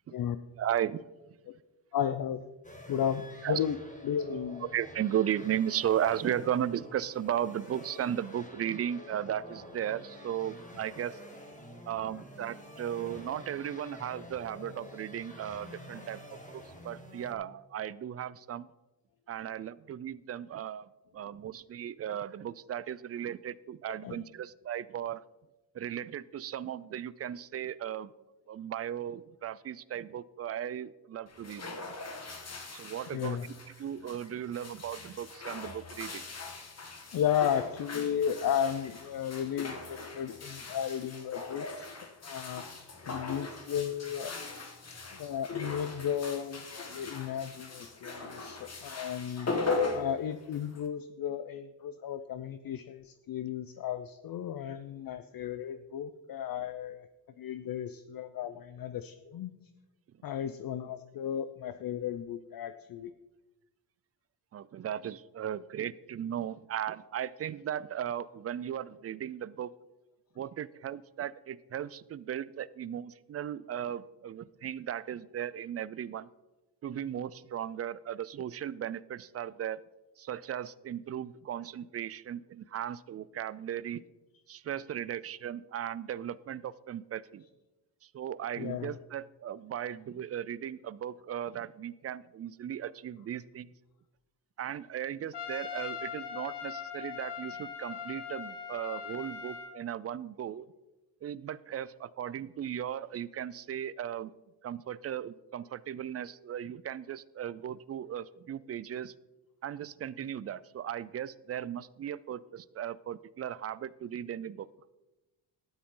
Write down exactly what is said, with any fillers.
Yeah. Hi. Hi, hi. Good af- As, good good evening. good evening. Good evening. So, as we are going to discuss about the books and the book reading uh, that is there, so I guess um, that uh, not everyone has the habit of reading uh, different type of books, but yeah, I do have some, and I love to read them. Uh, uh, mostly uh, the books that is related to adventurous type or related to some of the you can say uh, biographies type book. I love to read them. So, what Yeah. according to you uh, do you love about the books and the book reading? Yeah, actually, I'm uh, really interested in uh, reading the books. Uh, the books will uh, make the imaginations and uh, it improves the improves our communication skills also. And my favorite book I read is uh, Ramayana Darshanam. Uh, it's one of the my favorite book actually. Okay, that is uh, great to know. And I think that uh, when you are reading the book, what it helps that it helps to build the emotional uh, uh, thing that is there in everyone to be more stronger. Uh, the social benefits are there, such as improved concentration, enhanced vocabulary, stress reduction, and development of empathy. So I Yeah, guess that uh, by do, uh, reading a book, uh, that we can easily achieve these things. And I guess there uh, it is not necessary that you should complete a, uh whole book in a one go. Uh, but if according to your you can say uh, comfort uh, comfortableness, uh, you can just uh, go through a few pages and just continue that. So I guess there must be a, per- a particular habit to read any book.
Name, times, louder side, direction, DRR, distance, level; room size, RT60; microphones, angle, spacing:
voice 1, 0.6-1.0 3.4-3.6 4.7-11.2 11.8-18.7 19.3-25.2 25.7-28.1 28.5-31.9 32.7-33.4 33.8-36.2 64.5-69.7 70.4-76.3 76.8-79.8 80.2-84.0 84.5-87.4 88.1-93.7 94.6-100.7 101.2-104.3 104.6-109.1 109.6-114.7, right 10 dB, 35° right, 18 dB, 0.4 m, -36 dB
voice 2, 1.9-2.4 2.9-3.8 4.0-4.7 12.1-12.2 24.0-24.2 33.1-33.5 37.1-41.9 42.2-42.6 43.1-44.3 45.1-49.5 49.9-57.1 57.4-59.5 60.2-63.1 88.6-89.0, left 9 dB, 50° left, 12 dB, 0.6 m, -34 dB
sound 1, 2.6-17.3, equal, 15° left, 1.9 m, -48 dB
sound 2, 31.3-50.9, left 4 dB, 35° left, 1.7 m, -39 dB
Trumpet, 95.3-99.8, left 7 dB, 70° left, 1.5 m, -40 dB
12.5 x 10.0 x 3.8 m, 1.1 s
cardioid pair, 115°, 44 cm